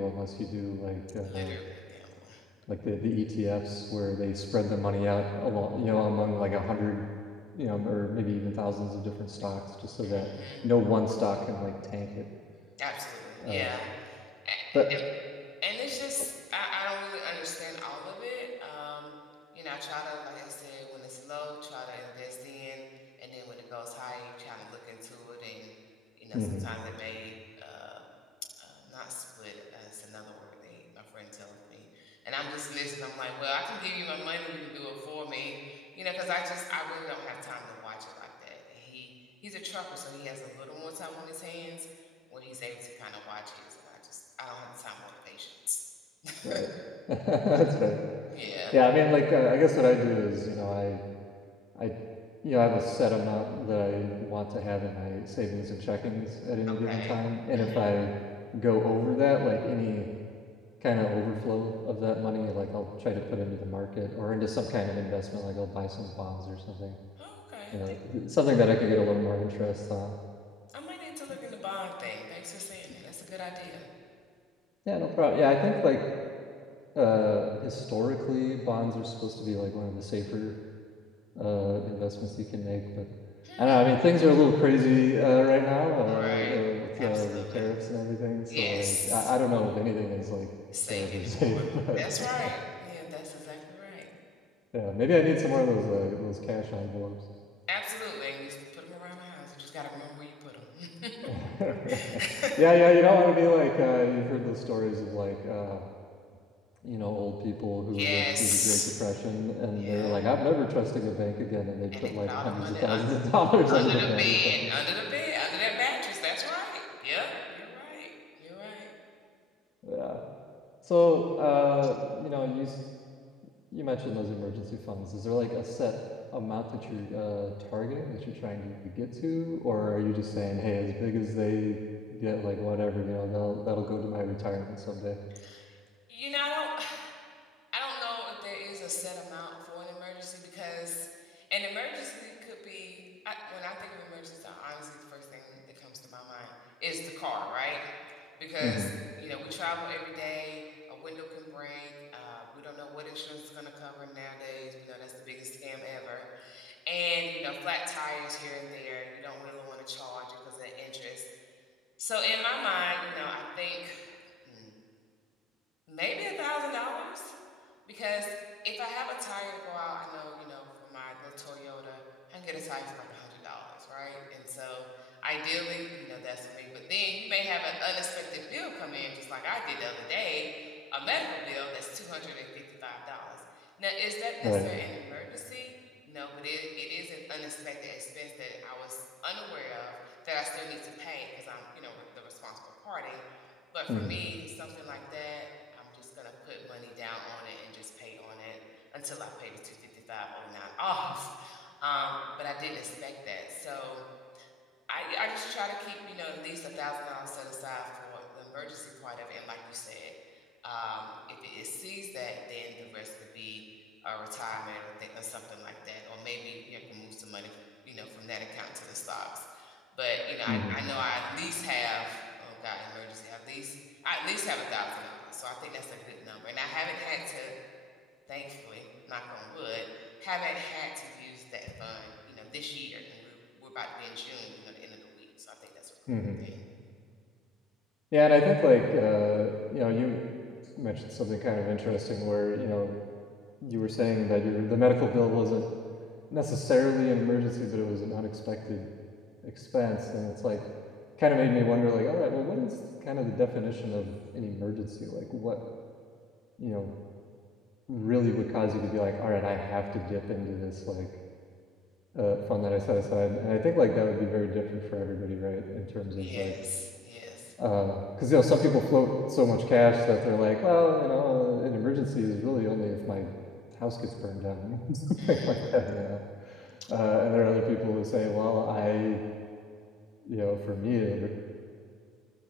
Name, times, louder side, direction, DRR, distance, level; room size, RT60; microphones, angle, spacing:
voice 1, 0.0-1.6 2.7-7.0 7.5-10.3 10.6-12.3 13.4-13.6 14.7-14.9 26.3-26.7 46.4-46.7 47.1-48.0 48.3-48.4 48.7-51.0 51.7-52.0 52.4-58.1 58.5-60.1 60.8-66.9 67.7-70.1 74.9-76.0 77.0-80.5 81.4-83.0 83.6-90.5 90.9-92.0 94.7-97.1 101.3-102.2 102.6-105.8 106.8-114.4 119.8-120.2 120.8-122.8 123.7-126.0 126.3-131.8 132.1-135.2 148.6-148.9 184.4-184.7 193.9-194.1 220.5-220.7 236.1-236.4 238.1-240.2 240.5-243.0 243.6-245.6 246.3-248.9 249.4-250.6 251.2-255.6 256.6-256.9 257.9-261.1 262.1-266.5 267.6-273.3 273.7-279.2 280.2-281.3, left 4 dB, 55° left, 2 dB, 2.5 m, -28 dB
voice 2, 1.2-2.4 10.0-10.7 12.8-15.0 15.6-19.1 19.5-22.8 23.2-25.7 26.2-28.0 28.6-39.1 39.4-41.8 42.3-45.8 46.2-46.7 48.3-48.8 56.7-57.2 57.5-57.9 67.2-68.0 70.7-73.9 83.4-83.8 86.1-86.6 87.0-87.7 88.5-89.3 90.7-91.6 92.0-94.1 97.7-101.4 101.8-102.6 107.9-108.9 109.7-110.2 111.9-113.1 113.7-118.1 118.4-118.9 135.3-135.8 136.1-137.1 137.7-146.5 146.8-147.9 148.4-148.9 149.2-150.6 150.9-161.3 162.0-164.7 165.9-167.3 167.9-168.3 168.6-172.0 172.3-182.5 182.8-185.7 186.0-189.0 189.2-192.6 192.8-193.2 193.7-195.5 195.7-198.6 198.9-199.7 200.1-204.0 204.3-204.5 204.9-211.1 211.4-213.6 214.0-217.5 217.9-223.8 224.0-227.5 228.3-229.8 230.2-235.9 236.4-236.6 266.2-267.5 275.2-275.7 276.8-276.9, left 5 dB, 75° left, 6 dB, 5.6 m, -37 dB
27.0 x 24.0 x 8.4 m, 2.2 s
cardioid pair, 105°, 0 cm